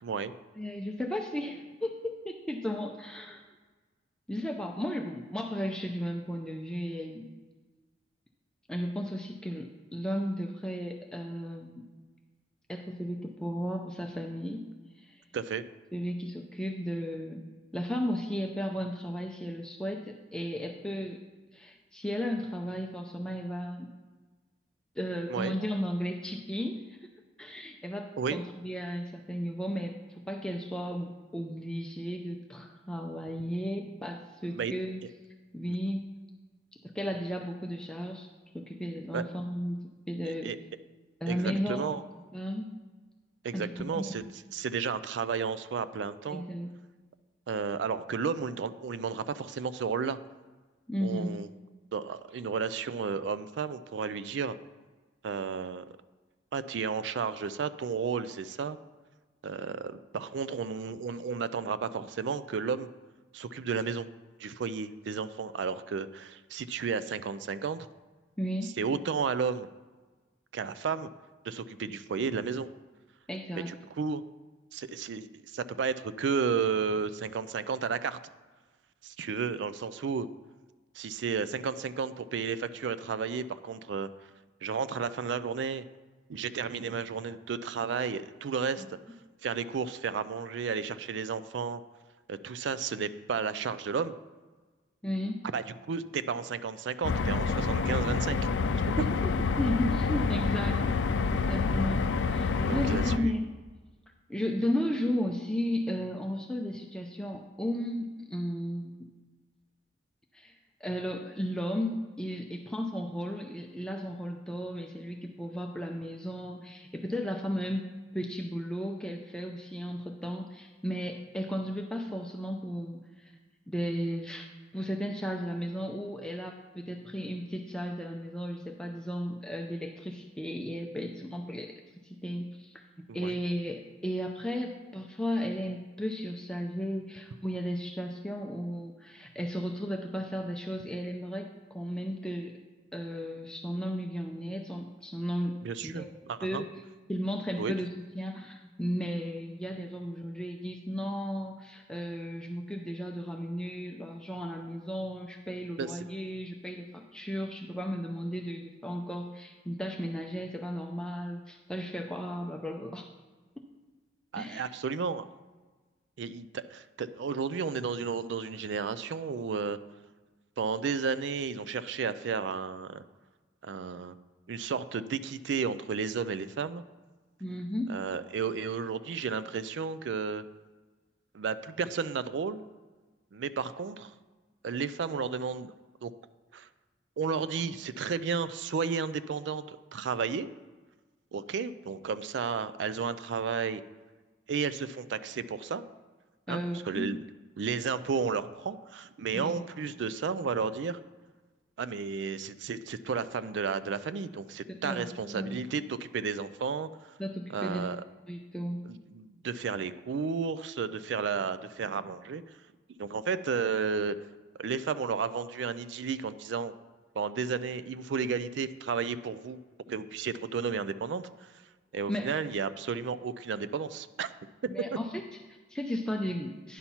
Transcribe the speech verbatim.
Ouais. Euh, je sais pas si, justement, je sais pas. Moi, je, moi, après, je suis du même point de vue et je pense aussi que l'homme devrait euh, être celui qui pourvoit pour sa famille, Tout à fait. celui qui s'occupe de... La femme aussi, elle peut avoir un travail si elle le souhaite et elle peut, si elle a un travail, forcément, elle va, euh, comme on Ouais. dit en anglais, chip in. Elle va Oui. contribuer à un certain niveau, mais faut pas qu'elle soit ob- obligée de travailler parce Mais, que, oui, parce qu'elle a déjà beaucoup de charges, s'occuper des bah, enfants, s'occuper de, e- e- de la maison, exactement. tout ça. En tout cas, Exactement. C'est, c'est déjà un travail en soi à plein temps. exact. Euh, alors que l'homme, on lui, demande- on lui demandera pas forcément ce rôle-là. Mhm. On, dans une relation euh, homme-femme, on pourra lui dire, euh, ah, tu es en charge de ça, ton rôle, c'est ça. Euh, par contre, on on on n'attendra pas forcément que l'homme s'occupe de la maison, du foyer, des enfants. Alors que si tu es à cinquante cinquante, Oui, c'est autant à l'homme qu'à la femme de s'occuper du foyer et de la maison. Mais du exact. coup, c'est, c'est, ça peut pas être que euh, cinquante cinquante à la carte, si tu veux, dans le sens où si c'est cinquante cinquante pour payer les factures et travailler, par contre, euh, je rentre à la fin de la journée, j'ai terminé ma journée de travail, tout le reste, faire les courses, faire à manger, aller chercher les enfants, euh, tout ça, ce n'est pas la charge de l'homme. Oui, Ah bah du coup, t'es pas en cinquante cinquante, t'es en soixante-quinze vingt-cinq. exact. Exactement. Donc Donc là-dessus, mais je, de nos jours aussi, euh, on reçoit des situations où hum, Euh, le- l'homme, il, il prend son rôle, il, il a son rôle d'homme et c'est lui qui pourvoit pour la maison. Et peut-être la femme a un petit boulot qu'elle fait aussi entre-temps, mais elle contribue pas forcément pour des, pour certaines charges de la maison où elle a peut-être pris une petite charge de la maison, je sais pas, disons, euh, d'électricité et elle paye seulement pour l'électricité. ouais, Et, et après, parfois, elle est un peu surchargée, où il y a des situations où elle se retrouve, elle peut pas faire des choses et elle aimerait quand même que euh, son homme lui vienne en aide, son, son homme bien sûr. l'aide un Ah, peu, ah, qu'il montre un peu oui, de soutien. Mais il y a des hommes aujourd'hui, ils disent non, euh, je m'occupe déjà de ramener l'argent à la maison, je paye le ben, c'est loyer, je paye les factures, tu peux pas me demander de, de faire encore une tâche ménagère, c'est pas normal. Toi, je fais quoi? Blablabla. ah, absolument. Et il- t'as- t'as- aujourd'hui, on est dans une dans une génération où euh, pendant des années, ils ont cherché à faire un, un- une sorte d'équité entre les hommes et les femmes. Mhm. Euh, et, au- et aujourd'hui, j'ai l'impression que bah, plus personne n'a de rôle. Mais par contre, les femmes, on leur demande, donc, on leur dit, c'est très bien, soyez indépendantes, travaillez. OK. Donc, comme ça, elles ont un travail et elles se font taxer pour ça. Hein, Euh, parce que le- oui, les impôts, on leur prend. Mais en oui, plus de ça, on va leur dire, ah, mais c'est c'est- c'est toi la femme de la, de la famille. Donc, c'est c'est ta toi la femme. responsabilité de t'occuper des enfants, Tu dois t'occuper des euh, enfants et tout. de faire les courses, de faire la, de faire à manger. Donc en fait, euh, les femmes, on leur a vendu un idyllique en disant pendant des années, il vous faut l'égalité, il faut travailler pour vous, pour que vous puissiez être autonome et indépendante. Et au Mais, final, il n'y a absolument aucune indépendance. mais en fait, cette histoire de,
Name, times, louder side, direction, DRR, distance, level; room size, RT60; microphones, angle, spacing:
voice 1, 0.0-0.3 15.3-15.6 25.3-25.5 28.2-28.4 34.5-34.7 35.7-35.8 39.1-39.2 40.2-40.6 41.3-42.0 43.4-44.2 44.5-46.4 47.5-50.2 51.0-51.5 51.9-54.6 55.2-55.8 56.5-58.8 59.4-62.9 63.3-64.1 64.4-67.9 68.8-69.7 70.5-71.1 71.4-72.7 73.5-74.2 74.7-78.2 79.0-80.3 81.0-84.1 84.6-85.8 86.3-88.8 89.4-91.8 92.3-94.1 95.5-98.5 102.7-103.3 133.1-133.4 145.6-146.6 147.6-147.7 155.8-155.9 164.3-165.2 166.2-169.8 170.6-173.0 173.6-174.2 174.5-176.8 177.9-180.4 181.3-182.6 183.3-184.1 184.6-185.7 186.0-186.1 186.5-186.7 187.2-190.5 191.3-193.8 194.5-195.8 196.5-197.2 197.6-201.0 201.8-206.9 207.5-208.0 208.8-212.4 213.0-214.2 214.6-216.7 217.2-219.6 219.9-221.3 221.9-224.3, right 5 dB, 80° right, 14 dB, 0.4 m, -32 dB
voice 2, 0.6-3.4 4.3-7.3 8.7-11.9 12.7-14.7 15.0-15.2 15.9-17.4 17.7-21.2 21.5-23.9 25.0-27.0 27.4-30.0 30.3-35.0 35.5-36.1 36.8-38.3 38.5-40.5 41.2-42.0 42.3-42.7 43.5-44.2 46.3-46.7 50.9-51.3 68.4-68.7 73.3-73.7 88.8-88.9 95.0-95.4 99.0-100.8 101.3-103.6 104.3-109.1 110.3-110.5 110.8-123.4 123.7-132.8 133.1-142.5 142.9-145.6 145.8-146.1 146.4-146.7 147.1-163.1 164.3-164.6 177.4-178.0 187.7-187.8 196.5-197.1 199.3-199.6 204.7-205.6 207.2-207.8 208.3-208.8 222.1-222.3 224.7-226.8, equal, 5° left, 2 dB, 0.5 m, -35 dB
sound 1, 97.0-103.2, left 4 dB, 85° left, 0.4 m, -28 dB
9.9 x 4.4 x 5.6 m, 1.3 s
head